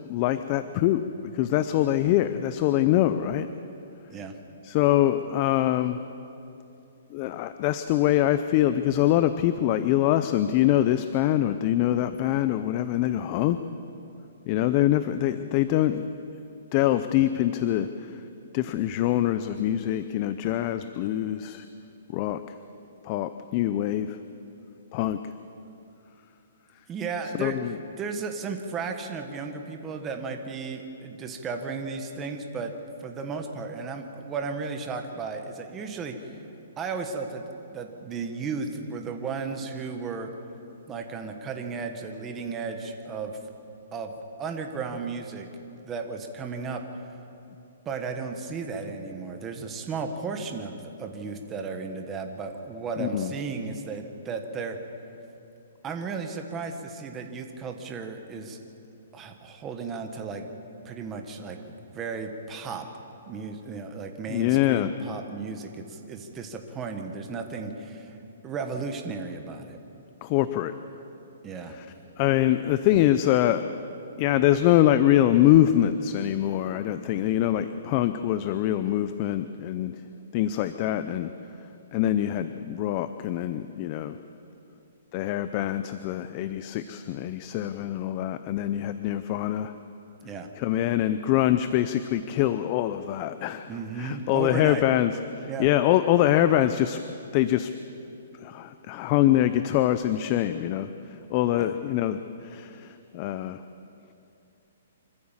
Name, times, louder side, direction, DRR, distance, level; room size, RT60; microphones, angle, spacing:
voice 1, 0.0-3.5 4.6-6.0 7.1-13.6 14.5-16.1 16.7-18.2 18.5-21.7 22.1-22.4 23.0-24.2 24.9-25.2 27.3-27.8 53.0-53.3 64.3-64.9 70.2-70.7 71.7-71.9 72.2-73.6 74.2-80.0 80.3-81.3 81.9-84.2 85.1-89.7 90.6-95.1 95.4-97.0 97.3-97.7 98.4-103.6, left 13 dB, 30° left, 11 dB, 0.5 m, -24 dB
voice 2, 26.9-27.6 28.0-32.7 33.0-36.1 36.8-37.4 37.7-40.3 40.9-43.4 43.9-45.5 45.8-46.8 47.8-54.8 55.8-58.6 59.1-60.5 60.8-62.9 63.3-68.2 68.4-69.8 71.4-71.7 90.2-90.5 93.7-94.8 95.5-95.7 101.6-101.7, right 4 dB, 15° right, 4 dB, 1.3 m, -34 dB
25.5 x 14.5 x 7.4 m, 2.8 s
hypercardioid pair, 165°, 0 cm